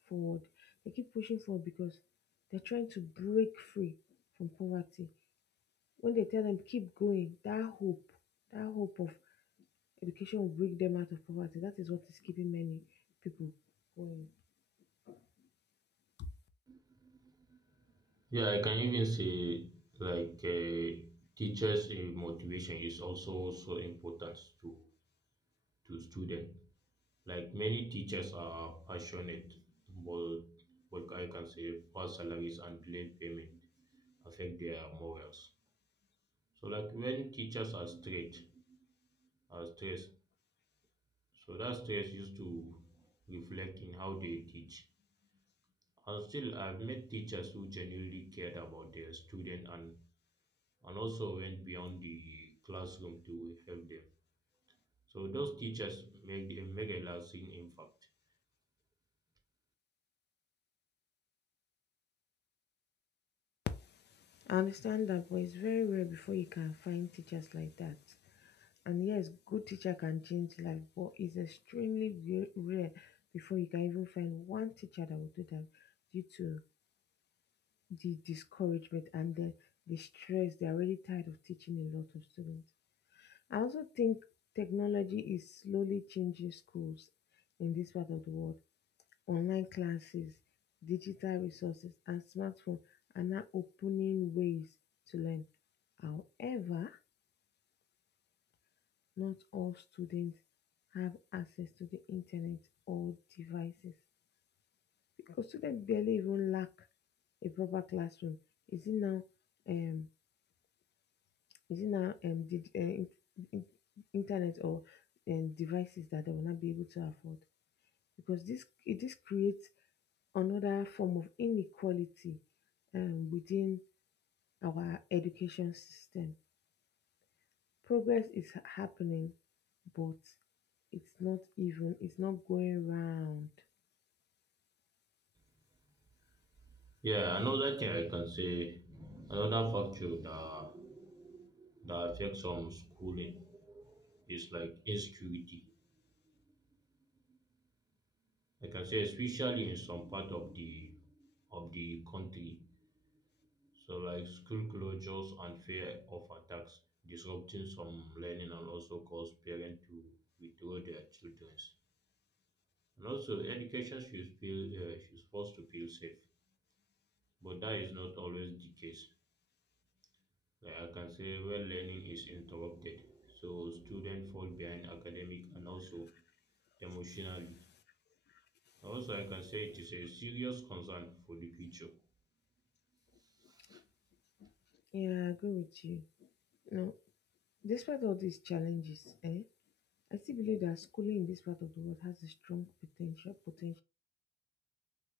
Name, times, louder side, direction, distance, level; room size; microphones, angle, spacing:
voice 1, 0.1-0.4 1.0-1.9 2.5-3.9 4.4-5.1 6.0-8.0 8.5-9.1 10.0-12.8 13.4-13.5 14.0-14.3 64.5-68.0 68.9-75.7 76.1-76.6 77.9-79.5 79.9-81.4 81.7-82.1 82.4-82.6 83.5-84.2 84.6-87.0 87.6-88.5 89.3-90.3 90.8-92.8 93.1-94.7 95.1-95.5 96.0-97.0 99.2-100.3 100.9-102.6 102.9-103.9 105.4-106.7 107.4-108.4 108.7-109.2 109.7-110.1 111.7-113.1 113.4-113.7 114.1-115.0 115.3-117.4 118.3-119.6 120.3-122.4 122.9-123.8 124.6-126.3 127.9-129.3 129.9-130.1 131.2-133.5 183.7-183.8 184.9-186.0 186.7-186.9 187.6-189.4 190.1-192.7 193.0-193.8, left 9 dB, 55° left, 0.4 m, -37 dB
voice 2, 16.7-17.6 18.3-24.9 25.8-26.7 27.3-33.7 34.0-35.5 36.6-38.8 39.5-40.2 41.3-44.9 46.0-50.1 50.8-54.1 55.1-57.9 137.0-145.8 147.3-147.4 148.6-152.8 153.7-161.7 163.0-166.2 167.4-169.1 170.6-176.2 176.8-177.7 178.8-182.0 183.5-183.8, right 2 dB, 20° right, 0.8 m, -41 dB
3.0 x 2.3 x 3.0 m
supercardioid pair, 50°, 21 cm